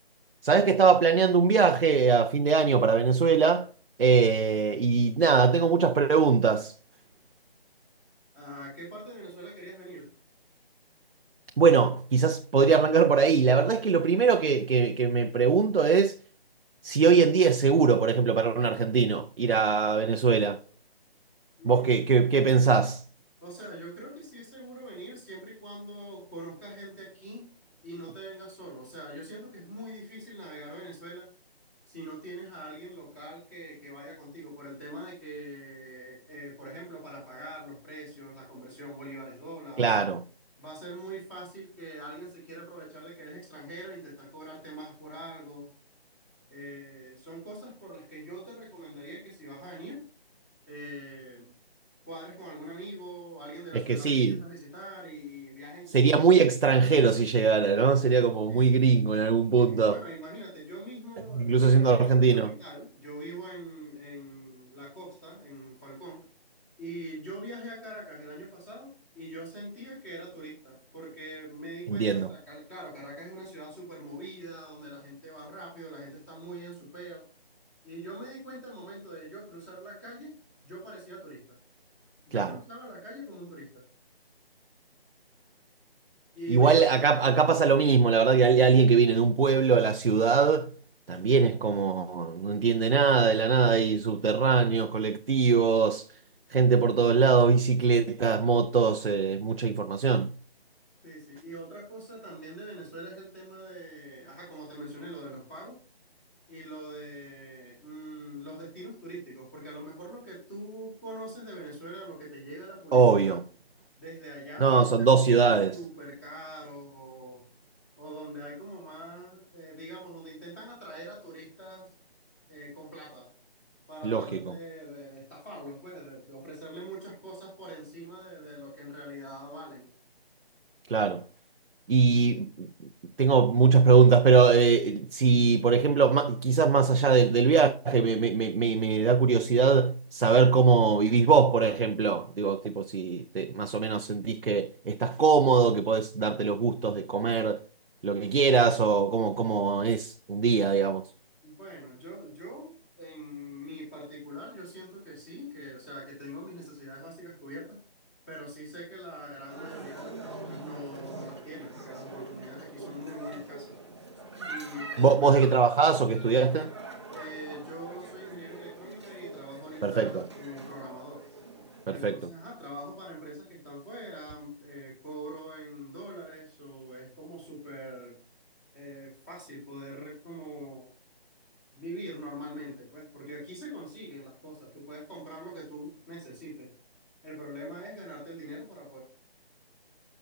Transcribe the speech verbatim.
Sabés que estaba planeando un viaje a fin de año para Venezuela eh, y nada, tengo muchas preguntas. ¿A qué parte de Venezuela querías venir? Bueno, quizás podría arrancar por ahí. La verdad es que lo primero que, que- que me pregunto es si hoy en día es seguro, por ejemplo, para un argentino ir a Venezuela. ¿Vos qué, qué, qué pensás? O sea, yo creo que sí es seguro venir siempre y cuando conozcas gente aquí y no te vengas solo. O sea, yo siento que es muy difícil navegar a Venezuela si no tienes a alguien local que, que vaya contigo, por el tema de que, eh, por ejemplo, para pagar los precios, la conversión bolívares-dólar, o sea, Claro. va a ser muy fácil que alguien se quiera aprovechar de que eres extranjero e intentar cobrarte más por algo. Eh, son cosas por las que yo te recomendaría que si vas a venir, eh, cuadres con algún amigo, alguien de la Es que ciudad donde sí, piensas visitar y viajen sería muy juntos. extranjero si llegara, ¿no? Sería como muy Sí, gringo en algún sí. Bueno, punto, imagínate, yo mismo, incluso yo siendo vivo en la argentino. capital, yo vivo en, en la costa, en Falcón, y yo viajé a Caracas el año pasado y yo sentía que era turista, porque me di cuenta, o Entiendo. sea, ca- claro, Caracas es una ciudad súper movida, donde la gente va rápido, la gente está muy en su peo, y yo me di cuenta al momento de yo cruzar la calle, yo parecía turista. Yo Claro. cruzaba la calle como un turista. Y me Igual acá, acá pasa lo mismo, la verdad que hay alguien que viene de un pueblo a la ciudad también es como, no entiende nada, de la nada hay subterráneos, colectivos, gente por todos lados, bicicletas, motos, eh, mucha información. Sí, sí. Y otra cosa también de Venezuela es el tema de, ajá, como te mencioné, lo de los pagos y lo de mm, los destinos turísticos, porque a lo mejor lo que tú conoces de Venezuela, lo que te llega la publicidad, Obvio. desde allá No, puede son ser dos ciudades. súper caro o, o donde hay como más, eh, digamos, donde intentan atraer a turistas eh, con plata para tratar de, Lógico. de estafarlos, pues, de, de ofrecerle muchas cosas por encima de, de lo que en realidad valen. Claro. Y tengo muchas preguntas, pero eh, si, por ejemplo, ma- quizás más allá de- del viaje, me, me- me- me- me da curiosidad saber cómo vivís vos, por ejemplo. Digo, tipo, si te- más o menos sentís que estás cómodo, que podés darte los gustos de comer lo que quieras, o cómo, cómo es un día, digamos. Bueno, yo, yo en mi particular, yo siento que sí, que, o sea, que tengo mis necesidades básicas cubiertas, pero sí sé que la gran mayoría de las personas no, no las tienen, porque las oportunidades aquí son muy, muy escasas. Y por ¿Vos, vos de qué ejemplo, trabajás o qué estudiaste? eh, yo soy ingeniero en electrónica y trabajo ahorita Perfecto, como programador. Entonces, perfecto. ajá, trabajo para empresas que están fuera, eh, cobro en dólares, o es como súper eh, fácil poder como vivir normalmente, pues, porque aquí se consiguen las cosas, tú puedes comprar lo que tú necesites. El problema es ganarte el dinero para poder.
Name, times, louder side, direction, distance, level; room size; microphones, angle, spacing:
voice 1, 0.4-3.7 4.0-6.7 11.6-16.1 16.8-20.6 21.6-23.0 39.8-40.2 53.7-54.4 55.9-60.0 61.3-62.5 71.9-72.3 82.3-82.5 86.5-90.7 91.1-96.0 96.5-100.3 112.9-113.4 114.6-115.8 124.0-124.4 130.9-131.2 131.9-132.7 133.2-147.6 148.0-151.0 165.0-166.7 169.8-170.2 171.9-172.2, right 5 dB, 65° right, 0.7 m, -22 dB
voice 2, 8.3-10.1 21.6-21.9 23.4-27.5 27.8-31.3 31.9-40.1 40.6-45.7 46.5-50.0 50.7-51.5 52.1-56.2 58.5-58.9 59.6-66.2 66.8-68.9 69.1-77.2 77.8-80.3 80.6-81.6 82.3-83.7 86.3-86.8 101.0-105.8 106.5-113.4 114.0-117.4 118.0-121.9 122.5-123.3 123.9-129.9 151.4-157.8 158.3-163.7 164.5-165.5 167.1-171.2 171.9-178.2 178.7-180.9 181.7-186.7 187.2-189.0, right 1 dB, 10° left, 1.7 m, -43 dB
sound 1, 159.5-171.9, right 3 dB, 25° right, 0.8 m, -43 dB
13.0 x 5.4 x 2.7 m
figure-of-eight pair, 170°, 31 cm